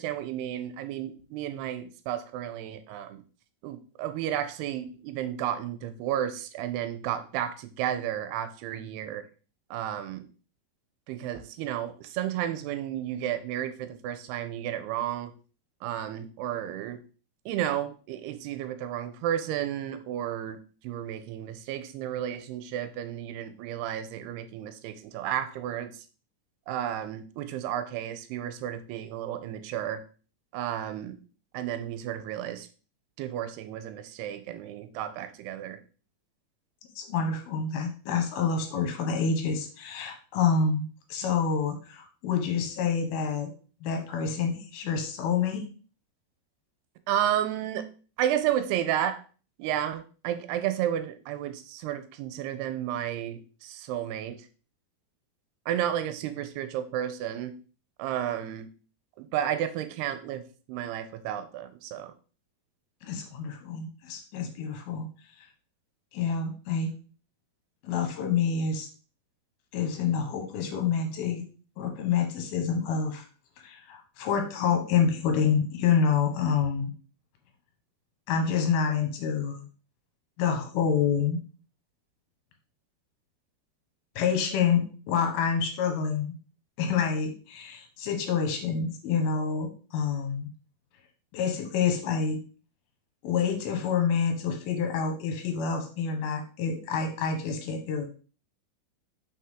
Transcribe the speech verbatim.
understand what you mean. I mean, me and my spouse currently, um, we had actually even gotten divorced and then got back together after a year. Um, because, you know, sometimes when you get married for the first time, you get it wrong. Um, or, you know, it's either with the wrong person or you were making mistakes in the relationship and you didn't realize that you were making mistakes until afterwards. Um, which was our case. We were sort of being a little immature. Um, and then we sort of realized divorcing was a mistake and we got back together. It's wonderful. That that's a love story for the ages. Um, so would you say that that person is your soulmate? Um, I guess I would say that. Yeah. I I guess I would I would sort of consider them my soulmate. I'm not like a super spiritual person, um, but I definitely can't live my life without them. So that's wonderful. That's that's beautiful. Yeah, like love for me is is in the hopeless romantic or romanticism of forethought and building. You know, um, I'm just not into the whole patient while I'm struggling in like situations, you know. Um, basically, it's like waiting for a man to figure out if he loves me or not. It, I, I just can't do it.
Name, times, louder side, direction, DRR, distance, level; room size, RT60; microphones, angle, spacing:
voice 1, 0.0-3.2 3.6-9.2 9.7-10.3 11.1-15.3 15.8-17.0 17.5-25.9 26.7-30.0 30.5-31.2 31.5-32.7 33.2-35.8 47.1-47.9 48.2-49.2 49.6-54.4 55.7-57.6 58.0-58.7 59.2-60.4 60.7-62.1, right 11 dB, 90° right, 10 dB, 2.7 m, -32 dB
voice 2, 37.0-43.5 43.8-45.7 63.0-65.1 65.4-65.5 66.1-66.9 67.8-68.9 69.7-71.4 71.8-73.2 73.6-76.9 78.3-79.6 80.4-81.4 84.2-86.3 86.8-90.5 91.3-92.4 93.2-98.1, left 6 dB, 75° left, 4 dB, 3.0 m, -27 dB
6.0 x 5.7 x 3.6 m, 0.38 s
omnidirectional pair, 4.7 m